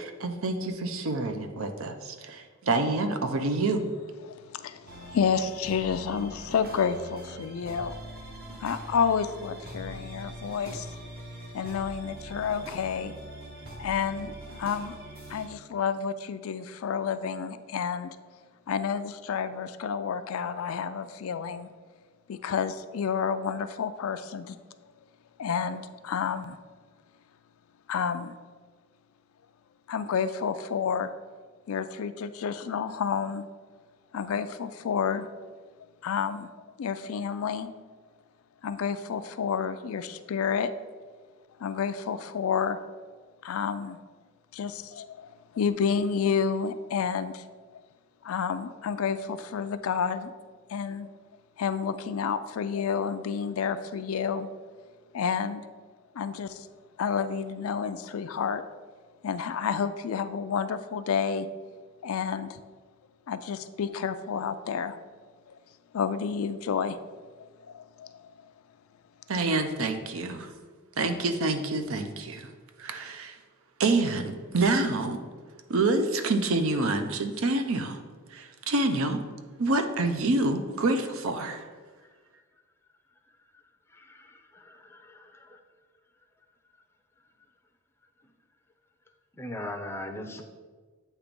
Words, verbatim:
and thank you for sharing it with us. Diane, over to you. Yes, Judith, I'm so grateful for you. I always love hearing your voice and knowing that you're okay. And um, I just love what you do for a living, and I know this driver is going to work out. I have a feeling, because you're a wonderful person, to, and um, um, I'm grateful for your three traditional home. I'm grateful for um, your family. I'm grateful for your spirit. I'm grateful for um, just you being you, and um, I'm grateful for the God and Him looking out for you and being there for you. And I'm just, I love you to know, in sweetheart. And I hope you have a wonderful day, and I just be careful out there. Over to you, Joy. Diane, thank you. Thank you, thank you, thank you. And now, let's continue on to Daniel. Daniel, what are you grateful for? Hang on, I just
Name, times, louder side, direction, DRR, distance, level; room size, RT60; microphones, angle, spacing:
voice 1, 0.0-3.8 69.3-70.5 71.0-72.5 72.8-73.4 73.8-75.2 75.7-78.0 78.3-79.2 79.6-81.6, right 2 dB, 70° right, 7 dB, 0.6 m, -27 dB
voice 2, 4.2-7.9 8.6-10.9 11.5-13.4 13.8-14.3 14.6-15.0 15.3-18.2 18.7-21.7 22.3-24.6 25.4-26.6 27.9-28.3 29.9-31.1 31.7-33.4 34.1-35.3 36.0-36.5 36.8-37.7 38.6-40.7 41.6-42.8 43.4-44.0 44.5-45.3 45.5-47.4 48.2-50.3 50.7-51.1 51.6-54.5 55.1-55.7 56.1-56.7 57.0-58.6 59.2-61.5 62.0-62.6 63.3-65.0 65.9-67.0 67.4-67.5 67.7-68.1, left 6 dB, 75° left, 11 dB, 0.4 m, -30 dB
sound 1, 4.9-15.5, right 1 dB, 45° right, 1.0 m, -43 dB
voice 3, 83.9-85.6 89.3-90.4, left 1 dB, 10° left, 4 dB, 0.5 m, -40 dB
8.3 x 3.0 x 5.1 m, 1.4 s
head